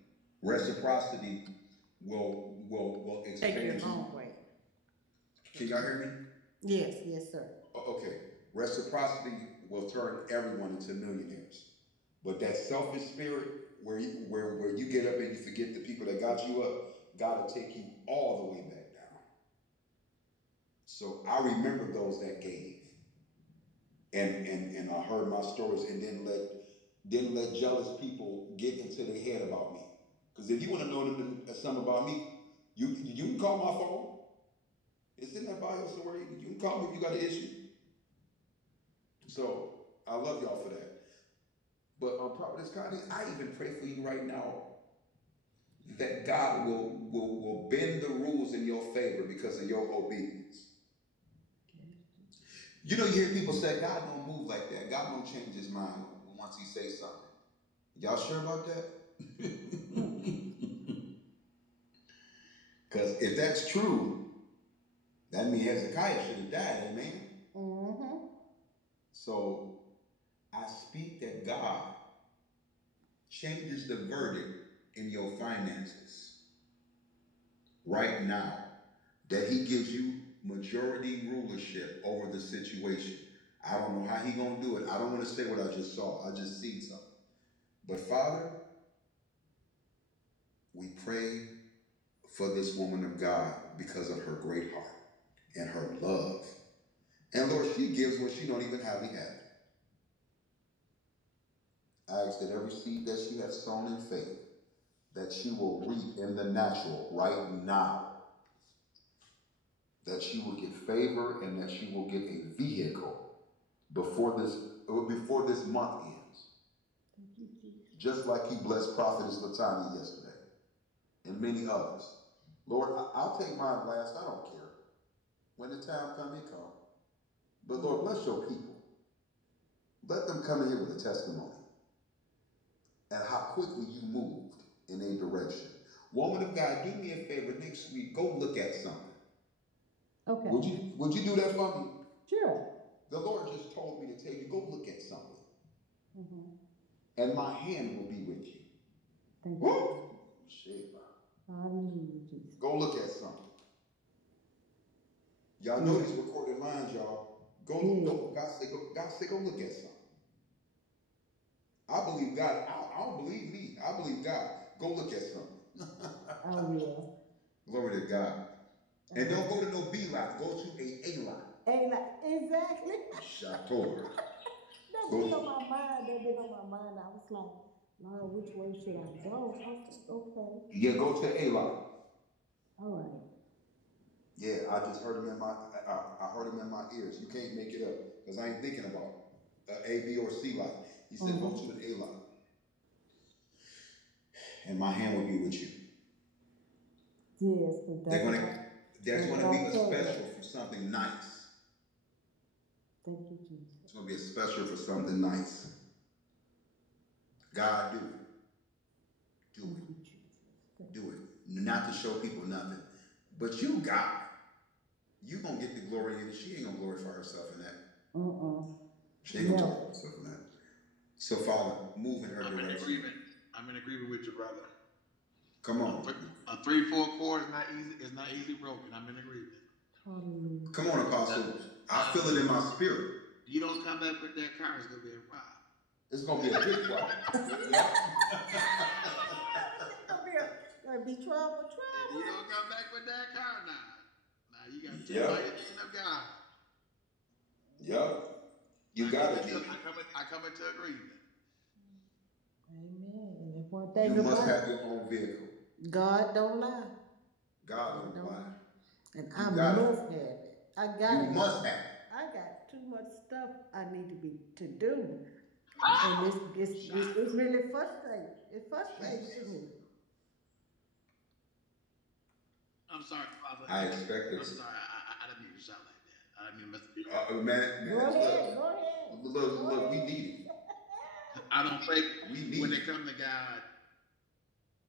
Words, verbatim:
Reciprocity will will will expand. Take it a long way. Can y'all hear me? Yes, yes, sir. Okay. Reciprocity will turn everyone into millionaires. But that selfish spirit, where you, where where you get up and you forget the people that got you up, God will take you all the way back down. So I remember those that gave. And and and I heard my stories and didn't let didn't let jealous people get into their head about me. Because if you want to know something about me, you you can call my phone. It's in that bio somewhere. You can call me if you got an issue. So I love y'all for that. But on Prophetess Connie, I even pray for you right now that God will, will, will bend the rules in your favor because of your obedience. You know, you hear people say, God don't move like that. God don't change his mind once he says something. Y'all sure about that? Because if that's true, that means Hezekiah should have died, amen? Mm-hmm. So I speak that God changes the verdict in your finances right now, that he gives you majority rulership over the situation. I don't know how he gonna do it. I don't want to say what I just saw. I just seen something. But Father, we pray for this woman of God because of her great heart and her love. And Lord, she gives what she don't even hardly have. I ask that every seed that she has sown in faith, that she will reap in the natural right now. That she will get favor and that she will get a vehicle before this before this month ends. Just like he blessed Prophetess Latanya yesterday and many others. Lord, I'll take mine last. I don't care. When the time comes, it comes. But Lord, bless your people. Let them come in here with a testimony. And how quickly you moved in a direction. Woman of God, do me a favor next week. Go look at something. Okay. Would you Would you do that for me? Sure. The Lord just told me to tell you, go look at something. Mm-hmm. And my hand will be with you. Thank you. Woo! Hallelujah. Go look at something. Y'all know these recorded lines, y'all. Go look. Go, God say, go, God say, go look at something. I believe God. I, I don't believe me. I believe God. Go look at something. Oh, yeah. Glory to God. And don't go to no B lot. Go to a A lot. A lot. Exactly. Shator. That's been on my mind. That's been on my mind. I was like, Lord, which way should I go? Okay. Yeah, go to A lot. All right. Yeah, I just heard him in my. I, I heard him in my ears. You can't make it up because I ain't thinking about uh, A, B, or C lot. He said, mm-hmm. Go to an A lot. And my hand will be with you. Yes, but they're gonna, there's going to be a special for something nice. Thank you, Jesus. It's going to be a special for something nice. God, do it. Do it. Do it. Not to show people nothing. But you, God, you going to get the glory in it. She ain't going to glorify herself in that. Uh-uh. She ain't going to glorify herself in that. So, Father, move in her I'm direction. In agreement. I'm in agreement with you, brother. Come on. A three, four chord is not easy. It's not easily broken. I'm in agreement. Hallelujah. Come on, Apostle. I feel it in my spirit. You don't come back with that car, it's gonna be a ride. It's gonna be a big ride. It's gonna be a, gonna be trouble, trouble. If you don't come back with that car now. Now you got to tell by your name of God. Yep. You got it. I come, I come into agreement. Amen. And one thing you must have your own vehicle. God don't lie. God don't, don't lie. And you I must it. have it. I got you it. You must have it. I got too much stuff I need to be to do. And it's, it's, it's, it's really frustrating. It frustrates me. I'm sorry, Father. I expect it. I'm sorry. I, I, I didn't mean to shout like that. I didn't mean to. Uh, man, man, go ahead. Go ahead. Look, go look, ahead. We need it. I don't think we need when it comes to God,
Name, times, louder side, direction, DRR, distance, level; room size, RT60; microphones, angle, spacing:
voice 1, 0.4-1.4 2.0-4.0 5.5-6.1 7.7-8.2 8.5-11.6 12.2-13.5 13.7-16.7 17.1-19.1 20.9-22.7 24.1-26.4 27.0-29.8 30.4-32.2 32.8-34.1 35.2-37.5 39.2-39.6 40.1-40.9 42.0-44.6 45.8-50.3 50.5-50.6 52.4-57.1 58.0-58.9 59.2-61.0 62.1-62.6 62.9-64.1 65.3-67.3 68.1-68.2 69.1-69.6 70.5-71.9 73.3-74.5 75.0-76.3 77.8-78.6 79.3-80.1 80.4-83.1 83.6-87.0 87.8-88.5 90.7-91.4 92.3-94.9 95.5-96.5 97.3-99.3 102.1-104.3 105.1-108.1 110.1-113.1 113.9-114.6 114.9-116.4 118.0-120.4 121.2-122.1 122.7-124.7 125.6-126.7 127.7-128.7 130.0-131.5 133.1-134.4 134.9-139.0 140.5-141.9 143.1-145.2 147.2-148.6 149.6-149.9 150.5-151.1 152.6-153.3 155.6-157.2 157.7-159.9 161.9-164.5 164.8-165.4 165.7-166.6 167.7-168.3 169.1-171.4 173.2-174.1 175.1-175.3 179.2-179.3 179.6-179.7 180.7-181.7 184.4-187.9 188.3-189.1 189.7-192.1 193.6-193.9 194.3-195.7 198.1-198.4 199.0-201.4 203.9-205.7 207.5-208.1 209.5-209.8 210.9-211.2 211.5-212.8 213.3-214.2 215.2-217.7 219.2-219.7 220.2-220.4 221.2-223.0 225.6-226.3 230.7-231.5 231.9-233.0 236.1-237.1 237.6-237.9 238.8-239.9 242.1-242.2 242.5-242.6 244.9-245.7 247.8-248.4 248.9-249.7 254.0-255.3 257.7-258.5 259.3-259.8 261.1-261.8 269.0-269.4 273.7-274.5 277.0-278.3 279.1-280.3 282.3-282.7, left 2 dB, 45° left, -2 dB, 1.0 m, -35 dB
voice 2, 3.4-4.3 5.5-5.9 6.6-7.5 51.7-51.9 60.0-60.1 67.5-68.2 117.2-117.8 127.8-127.9 140.3-140.6 142.3-142.6 146.1-146.5 149.4-149.6 151.5-152.4 155.8-156.0 157.8-158.3 166.4-167.1 169.1-169.4 171.7-173.2 173.5-173.6 174.9-177.5 178.0-180.6 182.8-183.2 191.2-191.5 197.4-198.5 199.1-200.1 203.0-203.7 209.6-210.0 210.8-211.2 218.1-218.7 219.4-219.8 230.1-230.9 233.7-233.8 237.3-237.8 238.2-240.5 240.8-242.4 247.8-248.0 251.9-252.0 252.7-254.5 255.8-256.9 257.9-258.6 259.1-261.5 262.1-263.0 263.3-265.2 266.0-269.7 277.9-279.2 279.5-280.1 280.9-281.4, right 3 dB, 80° right, 7 dB, 0.6 m, -35 dB
voice 3, 222.4-223.1 223.5-224.7 226.1-226.2 226.5-229.4 231.3-231.4 231.9-232.4 233.5-235.5 236.5-236.7 237.1-237.3 238.8-239.7 241.9-244.0 244.5-245.5 245.8-246.4 249.0-249.3 249.7-251.0 265.8-266.3 266.9-267.1 272.9-273.7 274.6-275.8 276.4-277.2 281.5-283.6, left 4 dB, 25° left, 5 dB, 0.4 m, -37 dB
7.1 x 6.7 x 2.4 m, 0.92 s
head